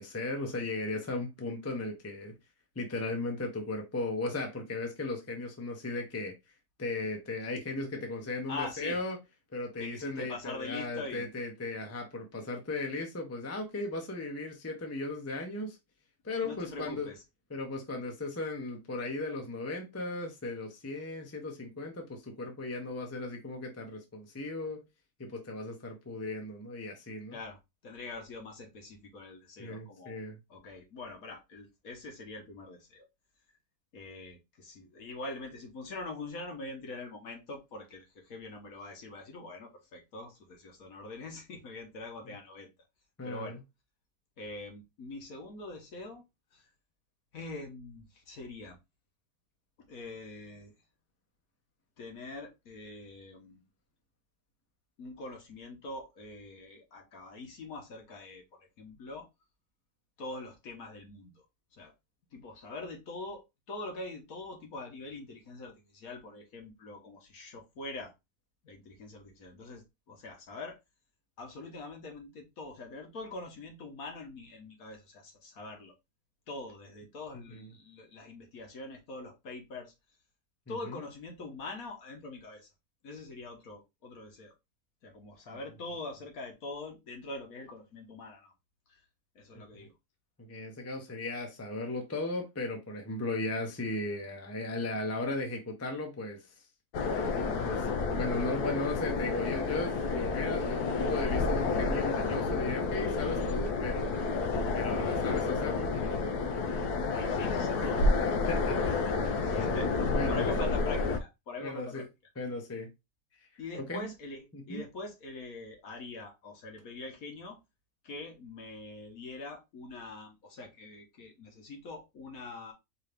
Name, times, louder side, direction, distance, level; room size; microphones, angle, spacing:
voice 1, 0.0-2.3 2.8-6.3 6.8-9.2 9.5-15.8 16.2-17.1 17.5-24.8 25.2-27.4 29.6-30.4 42.2-42.3 43.2-43.6 77.5-77.7 80.7-81.0 85.5-85.6 90.5-96.5 97.6-97.9 98.1-104.3 104.7-105.9 107.6-108.9 109.5-109.8 110.1-110.4 111.6-112.1 112.4-112.9 113.8-114.1 114.5-114.8, left 2 dB, 15° left, 0.7 m, -36 dB
voice 2, 8.5-9.0 9.8-11.2 16.4-17.2 27.3-30.2 30.5-33.1 33.9-42.7 43.2-43.6 44.4-46.2 46.5-46.6 47.3-48.8 49.8-50.7 52.0-53.6 55.0-59.3 60.2-61.4 61.8-61.9 62.3-63.4 63.7-68.1 68.6-70.8 71.4-75.9 76.5-79.9 80.7-82.7 83.0-84.5 85.0-88.5 88.9-89.0 89.3-89.9 107.1-108.1 109.3-112.1 113.6-117.6 118.0-122.7, left 2 dB, 65° left, 1.5 m, -43 dB
sound 1, 96.9-111.2, left 3 dB, 80° left, 1.2 m, -30 dB
4.7 x 2.8 x 3.3 m
omnidirectional pair, 1.7 m